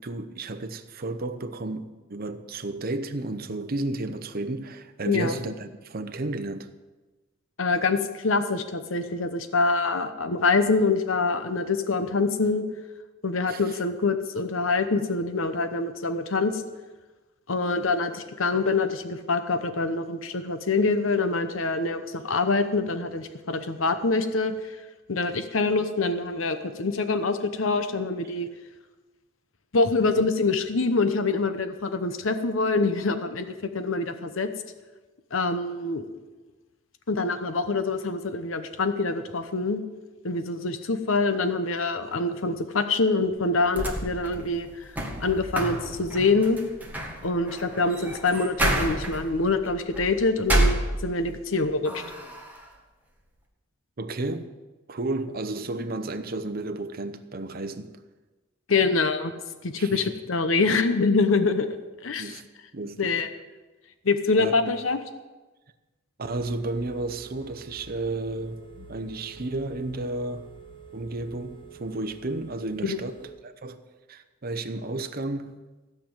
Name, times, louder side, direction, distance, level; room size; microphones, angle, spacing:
voice 1, 0.0-6.7 13.5-13.6 54.0-54.5 54.9-58.0 59.8-60.1 62.2-62.5 62.7-63.2 64.4-64.7 66.2-70.5 70.9-73.8 74.1-75.6, right 2 dB, 50° right, 0.8 m, -32 dB
voice 2, 5.1-5.4 7.6-12.7 13.2-16.6 17.5-24.5 25.1-28.5 29.7-34.5 35.3-36.1 37.1-39.8 40.2-44.7 45.2-46.6 47.2-52.0 58.7-59.3 59.6-61.8 62.0-62.4 63.0-63.3 64.0-65.0 72.8-73.0, left 3 dB, 75° left, 0.9 m, -25 dB
sound 1, 43.5-51.4 51.8-52.6, right 1 dB, 10° right, 1.8 m, -29 dB
Telephone, 66.2-73.2, right 5 dB, 25° left, 1.8 m, -48 dB
15.5 x 6.0 x 8.9 m
head